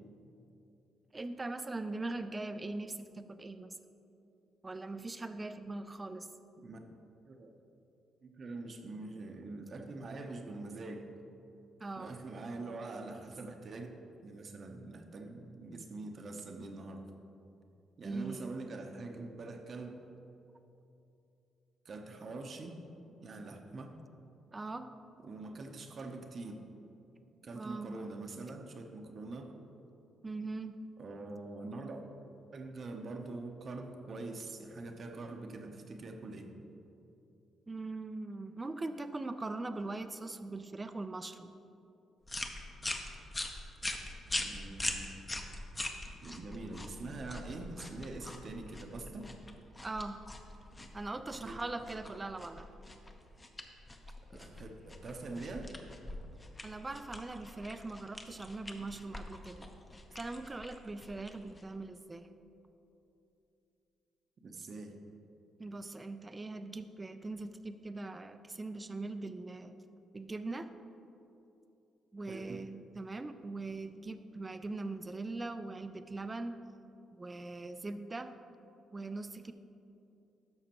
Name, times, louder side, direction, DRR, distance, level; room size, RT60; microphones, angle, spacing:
voice 1, 1.1-3.7 4.6-6.3 11.8-12.2 18.0-18.6 24.5-24.9 27.5-27.9 30.2-30.8 37.7-41.5 49.8-50.2 50.9-52.7 56.6-59.7 60.2-62.3 65.6-69.7 70.1-70.7 72.1-76.6 77.2-78.3 78.9-79.5, right 2 dB, 20° right, 10 dB, 0.4 m, -41 dB
voice 2, 8.2-11.1 12.0-13.9 14.2-17.1 18.0-20.0 21.8-22.9 23.2-24.0 25.2-26.6 27.4-29.5 31.0-32.0 32.5-36.5 44.3-45.1 46.2-49.3 51.4-51.5 54.3-55.7 64.4-65.0 72.3-72.6, right 3 dB, 50° right, 4 dB, 0.7 m, -44 dB
sound 1, 42.3-61.8, left 2 dB, 20° left, 0.7 m, -43 dB
11.0 x 6.4 x 3.0 m, 2.8 s
cardioid pair, 90°, 0 cm